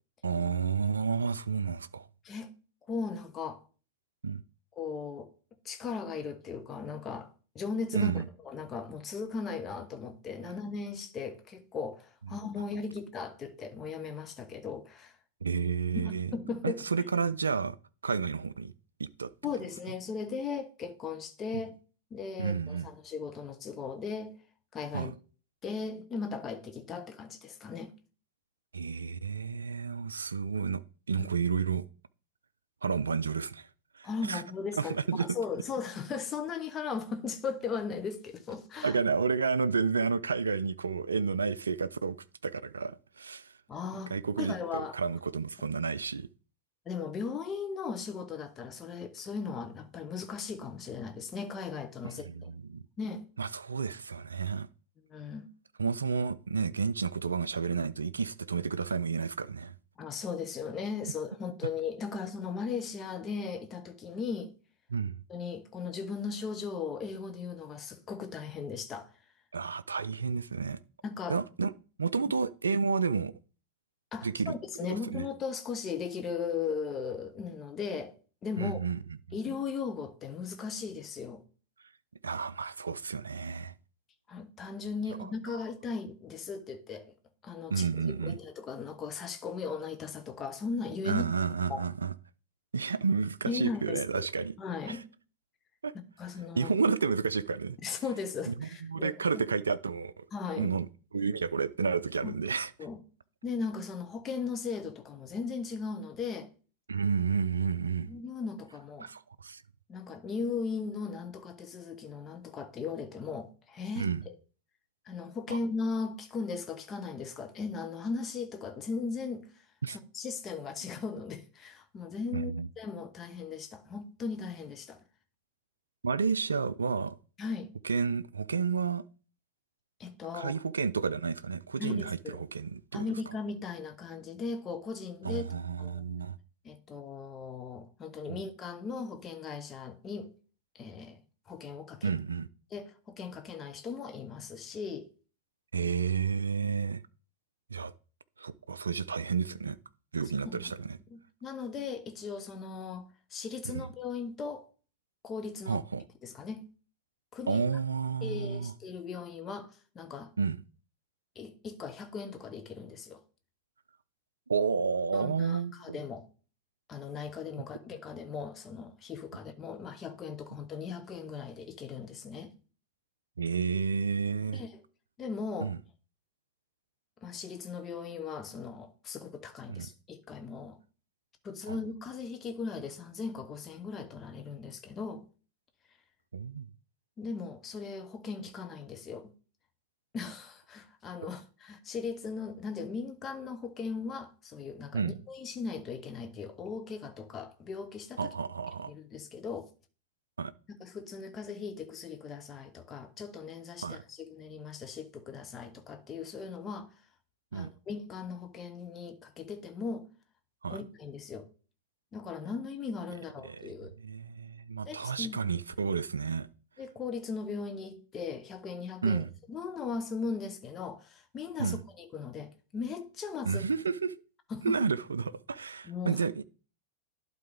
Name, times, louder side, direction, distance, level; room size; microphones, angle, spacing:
voice 1, 0.2-2.1 4.2-4.4 7.9-8.3 10.4-10.5 15.4-16.3 16.6-17.8 18.0-18.7 19.0-19.3 22.4-22.9 24.9-25.1 28.7-31.9 32.8-33.7 33.9-34.4 34.7-35.4 38.8-42.2 42.4-43.5 44.1-46.3 52.0-52.8 53.4-54.7 55.8-59.7 64.9-65.2 69.5-70.8 71.3-71.7 72.0-73.3 74.2-74.6 74.9-75.3 78.6-79.0 79.3-79.4 82.2-83.7 87.7-88.4 91.0-92.1 92.7-94.5 94.9-95.0 95.8-95.9 96.5-97.8 98.5-100.3 100.5-100.9 101.1-102.7 106.9-108.1 109.0-109.6 114.0-114.2 115.5-115.6 119.8-120.0 122.3-122.7 126.0-127.2 127.8-129.0 130.3-133.1 135.2-136.4 138.3-138.4 142.0-142.5 145.7-147.0 147.7-147.9 148.4-149.8 150.1-151.0 153.7-153.9 155.7-156.0 157.5-158.7 160.4-160.6 164.5-166.0 173.4-174.6 175.6-175.8 179.7-179.9 181.7-181.8 186.3-186.7 194.9-195.1 198.2-198.9 200.4-200.5 203.8-204.0 207.5-207.7 210.6-210.8 213.4-216.5 219.0-219.3 221.6-221.8 223.5-224.2 224.6-226.4, right 5 dB, 75° right, 0.3 m, -31 dB
voice 2, 2.9-3.6 4.8-5.3 5.6-7.3 7.5-15.2 15.9-16.8 19.4-21.8 22.1-24.4 24.7-25.1 25.6-27.9 31.2-31.3 34.0-39.0 43.7-44.1 44.4-44.9 46.9-52.3 53.0-53.3 55.1-55.5 60.0-64.5 65.3-69.1 71.0-71.4 74.1-78.1 78.4-78.8 79.3-81.4 84.3-87.1 87.4-87.9 88.2-91.2 91.7-91.8 93.5-94.3 94.6-95.0 96.2-96.7 97.8-99.4 100.3-100.7 102.2-102.3 102.8-103.0 103.4-106.5 108.1-109.1 109.9-114.3 115.1-119.5 119.9-125.0 127.4-127.7 130.0-130.5 131.8-132.4 132.9-135.4 135.8-136.0 136.6-140.3 140.7-141.2 141.5-142.1 142.7-145.1 150.4-150.7 151.1-154.7 155.2-155.8 156.2-156.7 157.3-157.6 158.2-160.3 161.4-163.2 165.1-166.3 166.9-172.5 174.5-174.8 175.2-175.7 177.2-180.8 181.4-185.2 187.2-189.3 190.1-198.3 198.9-199.7 200.7-206.9 207.5-210.1 210.7-211.5 212.1-214.0 214.8-215.4 216.8-219.2 219.5-223.6 224.5-224.8 225.8-226.2, left 5 dB, 25° left, 0.9 m, -38 dB
11.5 x 3.8 x 3.5 m
figure-of-eight pair, 90°, 0 cm